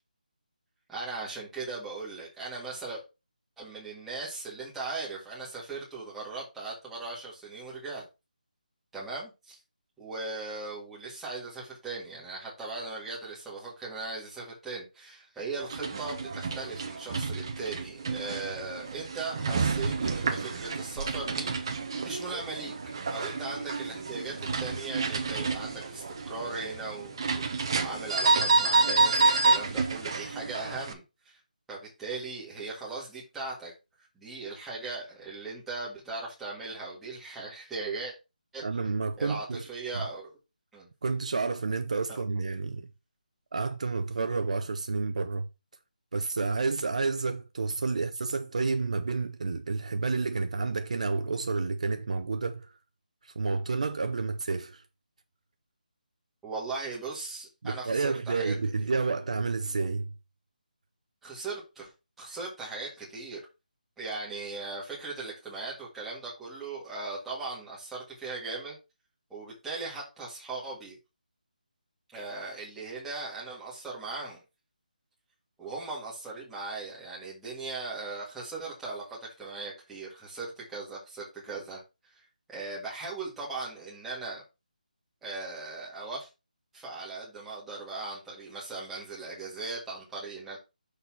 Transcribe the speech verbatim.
انا عشان كده بقول لك، انا مثلا من الناس اللي انت عارف انا سافرت واتغربت، قعدت بره عشر سنين ورجعت. تمام. و... ولسه عايز اسافر تاني، يعني انا حتى بعد ما رجعت لسه بفكر ان انا عايز اسافر تاني. فهي الخطة بتختلف من شخص للتاني. آه... انت حسيت ان انت فكرة السفر دي مش ملائمة ليك، او انت عندك الاحتياجات التانية ان انت يبقى عندك استقرار هنا و... وعامل علاقات مع ناس، الكلام ده كله دي حاجة اهم. فبالتالي هي خلاص دي بتاعتك، دي الحاجة اللي انت بتعرف تعملها، ودي الح- الاحتياجات انا ما كنتش العاطفية. مم. كنتش اعرف ان انت اصلا يعني قعدت متغرب عشر سنين بره. بس عايز عايزك توصل لي احساسك طيب ما بين ال- الحبال اللي كانت عندك هنا او الاسر اللي كانت موجودة في موطنك قبل ما تسافر. والله بص، انا بتلاقيها خسرت ازاي؟ حاجات بتديها كتير. وقت عامل ازاي؟ خسرت خسرت حاجات كتير. يعني آه، فكرة الاجتماعات والكلام ده كله، آه، طبعا أثرت فيها جامد. وبالتالي حتى أصحابي آه، اللي هنا أنا مقصر معاهم، وهم مقصرين معايا. يعني الدنيا، آه، خسرت علاقات اجتماعية كتير، خسرت كذا خسرت كذا. آه، بحاول طبعا ان انا آه، اوفق على قد ما اقدر بقى، عن طريق مثلا بنزل اجازات، عن طريق ان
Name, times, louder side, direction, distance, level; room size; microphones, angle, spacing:
voice 1, 0.9-3.0 3.6-8.0 8.9-9.6 10.0-22.7 23.1-31.3 31.7-33.7 34.2-38.1 38.5-38.6 39.2-40.3 40.7-40.9 42.1-42.2 56.4-58.5 58.8-58.9 61.2-61.9 62.2-63.4 64.0-68.8 69.3-70.9 72.1-74.4 75.6-81.8 82.5-84.4 85.2-86.3 86.7-90.6, right 3 dB, 5° right, 1.7 m, -38 dB
sound 1, 15.6-30.9, right 3 dB, 30° right, 1.0 m, -29 dB
voice 2, 38.6-39.7 39.9-40.1 41.0-42.9 43.5-45.5 46.1-52.7 53.2-54.8 57.6-60.1, right 4 dB, 50° right, 0.7 m, -30 dB
6.6 x 4.2 x 5.7 m
hypercardioid pair, 175°, 5 cm